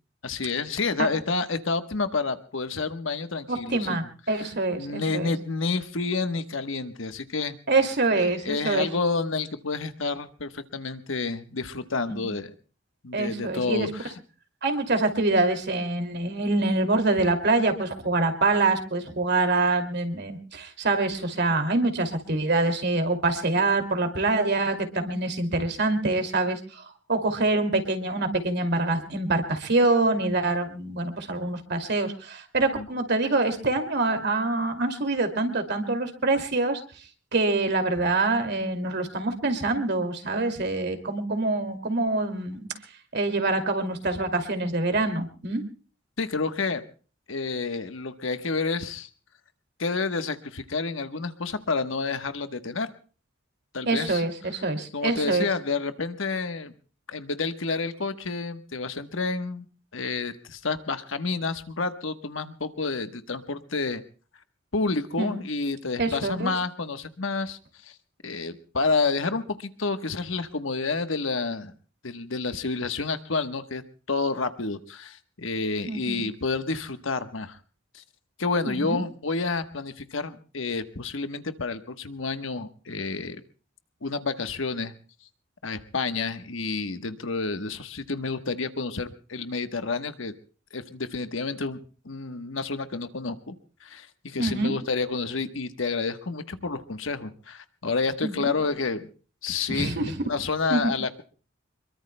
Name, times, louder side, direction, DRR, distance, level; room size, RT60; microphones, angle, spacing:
voice 1, 0.2-4.1 4.3-4.5 4.7-7.6 8.1-12.5 13.0-14.1 32.7-32.9 46.2-46.8 47.3-49.1 49.8-52.9 53.7-54.2 54.9-56.7 57.1-59.6 59.9-64.0 64.7-68.0 68.2-71.7 72.0-73.8 74.1-77.6 77.9-78.0 78.4-83.4 84.0-84.9 85.6-90.3 90.7-91.8 92.0-93.5 93.8-99.1 99.4-100.0 100.3-101.2, left 4 dB, 90° left, 9 dB, 1.2 m, -29 dB
voice 2, 3.5-5.3 7.7-8.9 12.1-12.3 13.1-13.9 14.6-36.8 37.3-42.7 43.1-45.6 53.9-55.5 65.2-65.4 66.0-66.5 75.9-76.2 78.7-79.0 94.4-94.7 98.2-98.3 99.7-100.2 100.7-100.9, right 2 dB, 60° right, 6 dB, 2.5 m, -25 dB
25.0 x 22.5 x 2.2 m, 0.38 s
head